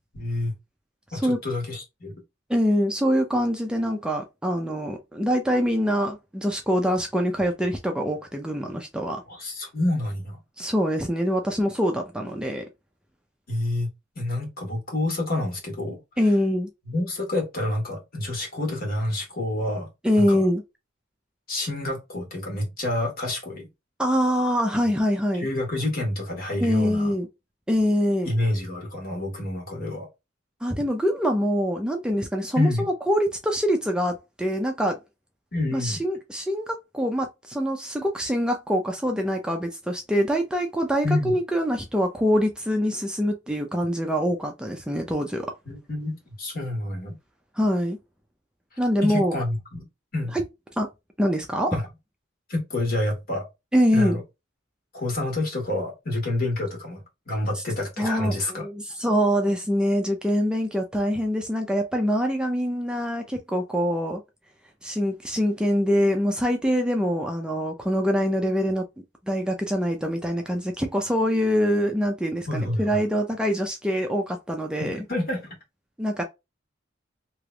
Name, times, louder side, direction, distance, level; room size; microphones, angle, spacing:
voice 1, 0.1-0.5 1.1-2.1 9.3-10.4 13.5-13.9 14.1-16.0 16.8-19.9 20.2-20.4 21.5-23.7 25.3-27.1 28.2-30.1 32.5-32.8 35.5-36.0 41.0-41.3 45.6-47.2 49.0-49.8 50.1-50.3 51.7-51.8 52.5-53.4 53.9-54.2 54.9-58.6 72.5-73.0 74.8-75.5, left 1 dB, 50° left, 1.7 m, -28 dB
voice 2, 2.5-9.2 10.6-12.7 16.2-16.7 20.0-20.6 24.0-25.5 26.6-27.3 27.7-28.3 30.6-35.0 35.7-45.5 47.6-48.0 48.8-49.4 50.3-50.4 50.8-50.9 51.2-51.7 53.7-54.2 58.0-64.2 64.8-68.8 69.3-75.0 76.0-76.2, equal, 5° right, 0.4 m, -24 dB
3.3 x 3.0 x 2.2 m
head